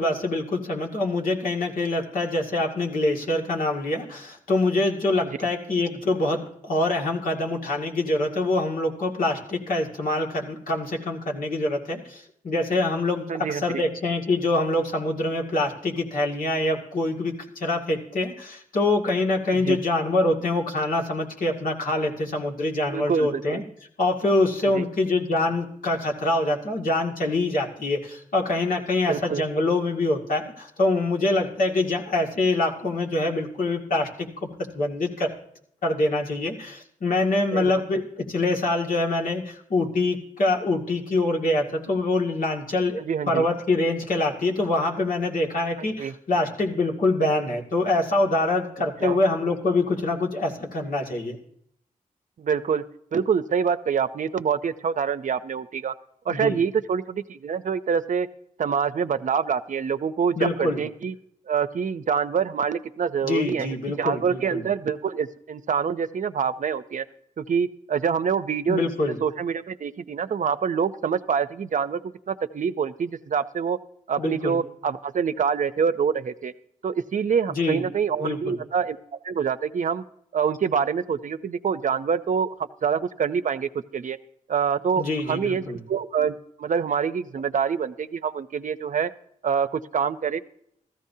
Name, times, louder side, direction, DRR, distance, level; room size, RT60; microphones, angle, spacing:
voice 1, 0.0-23.6 24.0-34.5 34.7-35.3 35.8-38.0 38.3-51.4 56.3-56.6 60.4-60.8 63.2-64.6 68.7-69.2 74.2-74.6 77.5-77.8 78.2-78.6 85.0-85.8, left 2 dB, 80° left, 0 dB, 2.2 m, -25 dB
voice 2, 13.3-13.8 19.5-19.8 22.9-23.6 24.7-24.8 29.1-29.4 37.5-38.0 43.0-43.4 45.8-46.1 49.0-49.2 52.4-52.8 53.1-55.9 56.3-58.3 58.6-61.1 61.5-67.0 67.4-68.8 69.2-73.8 74.1-76.5 76.8-79.0 79.2-80.0 80.3-84.2 84.5-89.1 89.4-90.4, right 6 dB, 70° right, 11 dB, 0.6 m, -26 dB
15.5 x 14.0 x 2.8 m, 0.70 s
wide cardioid pair, 110°, 14 cm